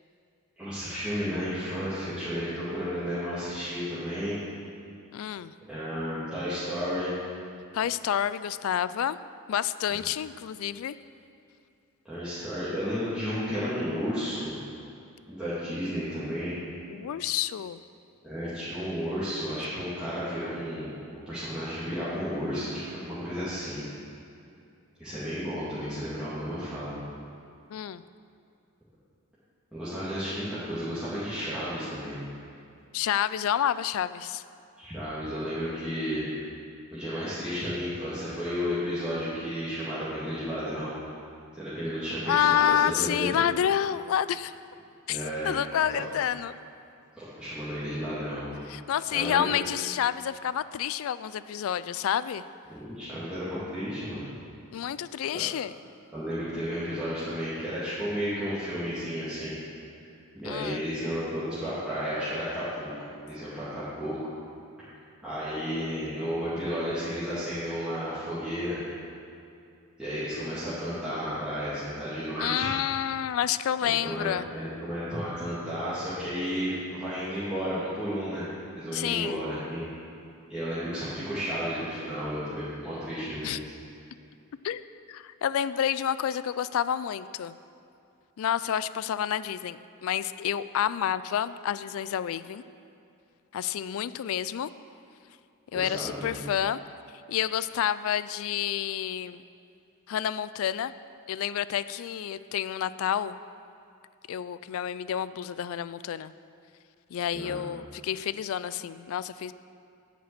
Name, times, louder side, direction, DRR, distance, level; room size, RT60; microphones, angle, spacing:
voice 1, 0.6-4.4 5.7-7.1 9.9-10.0 12.0-14.6 15.3-16.6 18.2-20.9 21.3-23.8 25.0-26.9 29.7-32.2 34.8-36.2 36.9-40.9 41.5-43.3 45.1-45.5 45.9-46.0 47.2-48.5 48.8-49.5 52.7-54.3 55.3-55.4 56.1-59.6 60.3-64.3 65.2-68.8 70.0-72.7 73.8-78.5 78.7-79.9 80.5-83.7 95.7-96.3 107.3-107.5, equal, 5° right, -14 dB, 2.2 m, -32 dB
voice 2, 5.1-5.5 7.7-9.2 9.5-10.9 16.9-17.8 27.7-28.0 32.9-34.4 42.3-44.5 45.1-46.5 48.7-52.4 54.7-55.7 60.5-60.8 72.4-74.5 78.9-79.4 83.4-83.6 84.6-87.6 88.4-92.6 93.5-94.7 95.7-96.8 97.3-99.4 100.1-100.9 101.3-103.4 104.3-106.3 107.1-109.5, left 9 dB, 65° left, 15 dB, 0.3 m, -29 dB
10.0 x 5.2 x 8.2 m, 2.5 s
head